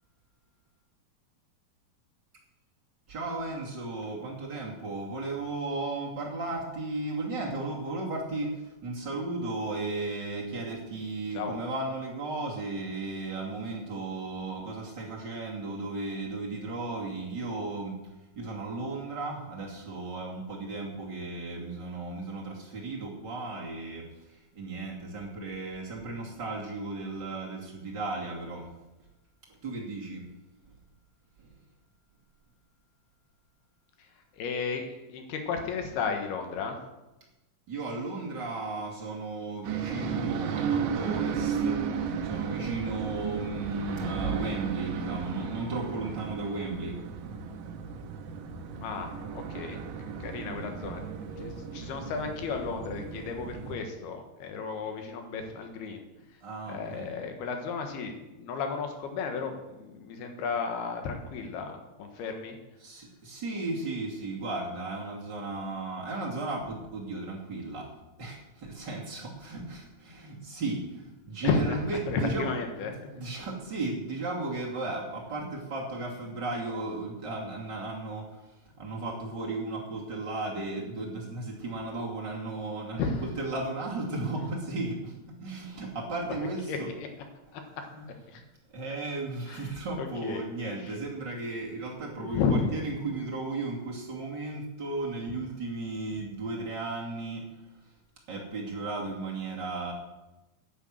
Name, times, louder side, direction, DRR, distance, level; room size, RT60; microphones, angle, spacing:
voice 1, 3.1-28.7 29.5-30.3 30.7-30.8 31.4-31.6 37.7-47.5 56.4-57.2 62.2-62.3 62.8-67.9 68.2-72.5 72.8-86.9 87.6-88.1 88.7-97.8 98.3-99.9, right 2 dB, 30° right, -2 dB, 2.8 m, -35 dB
voice 2, 34.4-36.8 48.8-49.8 50.2-51.0 51.4-56.0 56.7-62.6 71.4-71.8 72.1-72.9 83.0-83.2 86.7-86.8 87.5-87.6 88.3-88.4 89.5-90.5 92.2-92.7 95.3-95.4, left 5 dB, 75° left, 4 dB, 3.4 m, -33 dB
sound 1, 39.6-53.8, right 6 dB, 90° right, 3.3 m, -34 dB
10.5 x 10.0 x 7.9 m, 1.0 s
omnidirectional pair, 4.6 m